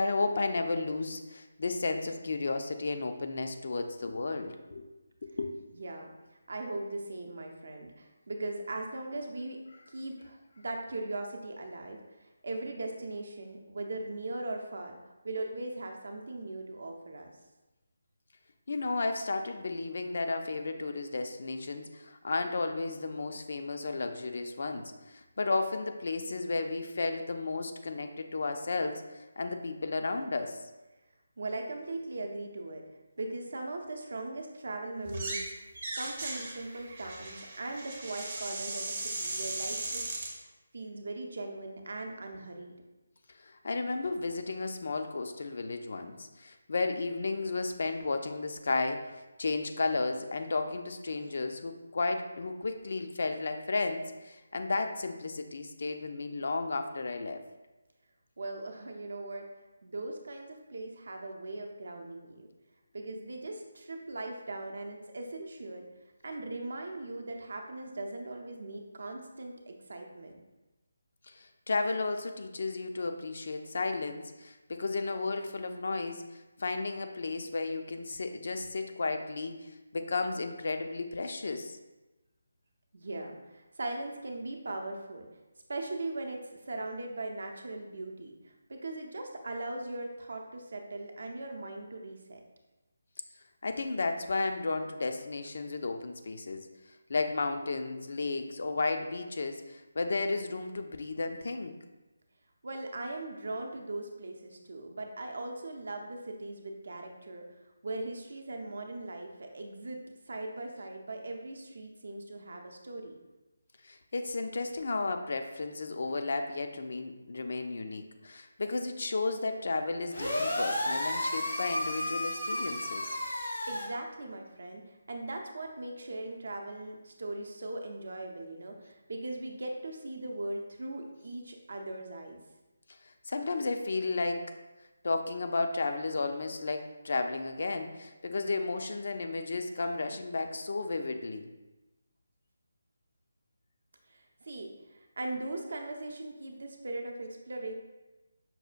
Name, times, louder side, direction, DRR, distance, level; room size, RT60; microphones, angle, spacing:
voice 1, 0.0-4.9 5.2-5.5 18.7-29.0 29.4-30.6 43.4-57.4 71.3-81.8 93.6-96.7 97.1-101.7 113.8-123.1 133.0-134.5 135.0-141.5, left 3 dB, 60° left, 6 dB, 0.3 m, -33 dB
voice 2, 5.7-6.1 6.5-9.6 9.9-12.0 12.4-14.9 15.2-17.3 31.4-32.8 33.2-35.5 36.0-40.1 40.4-40.5 40.7-42.8 51.1-51.2 58.4-59.5 59.8-62.5 62.9-65.9 66.2-70.4 82.9-85.3 85.7-92.4 102.6-107.4 107.8-110.0 110.3-113.2 123.7-132.4 144.1-147.7, right 2 dB, 70° right, 3 dB, 0.5 m, -39 dB
sound 1, 35.0-35.5 35.7-40.3, right 2 dB, 45° right, 0.8 m, -37 dB
sound 2, 120.1-123.8, left 1 dB, 80° left, 1.1 m, -32 dB
5.4 x 2.2 x 2.4 m, 1.1 s
figure-of-eight pair, 160°, 0 cm